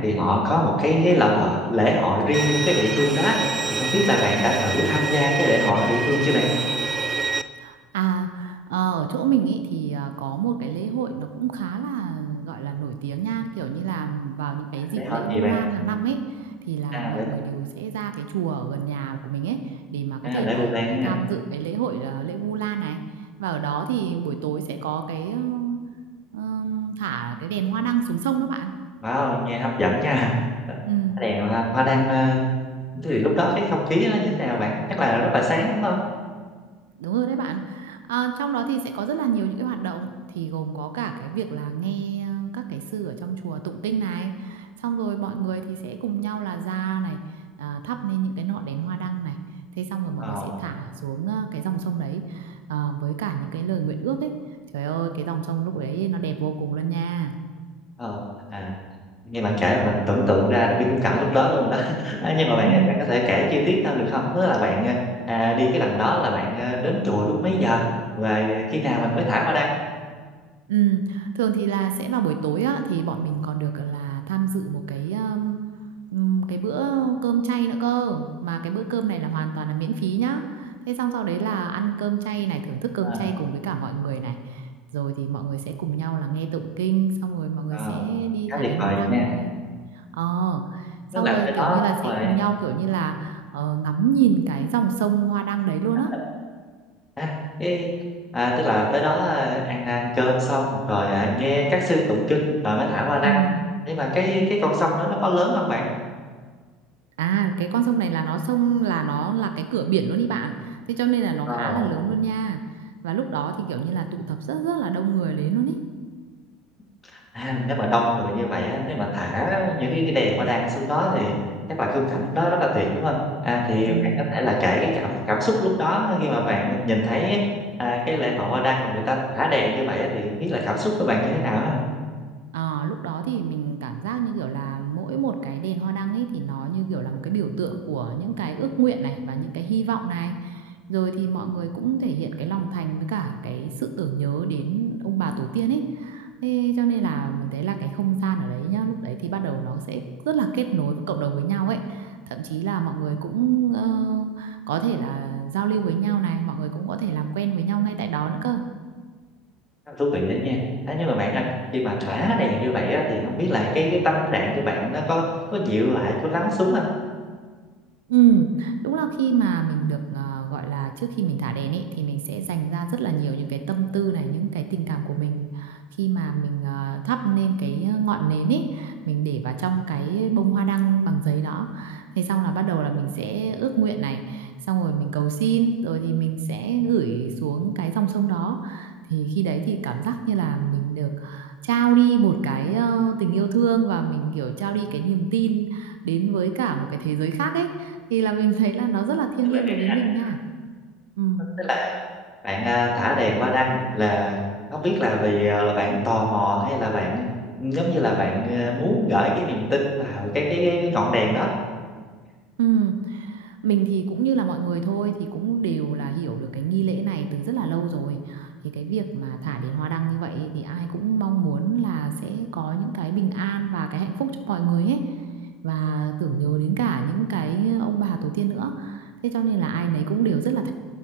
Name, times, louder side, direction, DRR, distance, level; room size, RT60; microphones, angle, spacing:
voice 1, 0.0-3.4 3.7-6.5 14.9-15.5 16.9-17.3 20.2-21.2 29.0-30.3 31.2-32.4 32.9-36.0 50.2-50.5 58.0-58.2 58.5-58.7 59.2-65.0 65.3-67.8 68.2-69.7 83.0-83.3 87.7-88.1 88.5-89.3 91.1-92.3 97.2-97.9 98.3-103.4 103.9-105.9 111.5-111.9 117.3-121.3 121.7-123.2 123.4-127.4 127.8-131.8 159.9-160.6 160.9-161.5 161.7-165.2 165.5-166.9 199.5-200.0 200.2-200.3 201.6-202.0 202.4-204.4 204.7-207.3 207.6-211.5, left 1 dB, 20° left, -2 dB, 3.0 m, -22 dB
Bowed string instrument, 2.3-7.4, right 4 dB, 25° right, 0.4 m, -26 dB
voice 2, 7.6-19.6 19.9-23.0 23.4-25.8 26.3-28.7 30.8-31.2 37.0-47.2 47.6-49.4 49.8-54.3 54.7-57.3 62.6-63.0 70.7-75.6 76.1-84.6 84.9-89.5 90.2-96.1 103.2-103.6 107.2-112.6 113.0-115.8 123.9-124.3 132.5-140.6 140.9-150.0 150.3-158.6 168.1-200.4 201.2-201.5 212.6-225.0 225.6-230.7, right 9 dB, 80° right, 9 dB, 0.6 m, -25 dB
11.5 x 7.1 x 4.6 m, 1.5 s
hypercardioid pair, 70°, 0 cm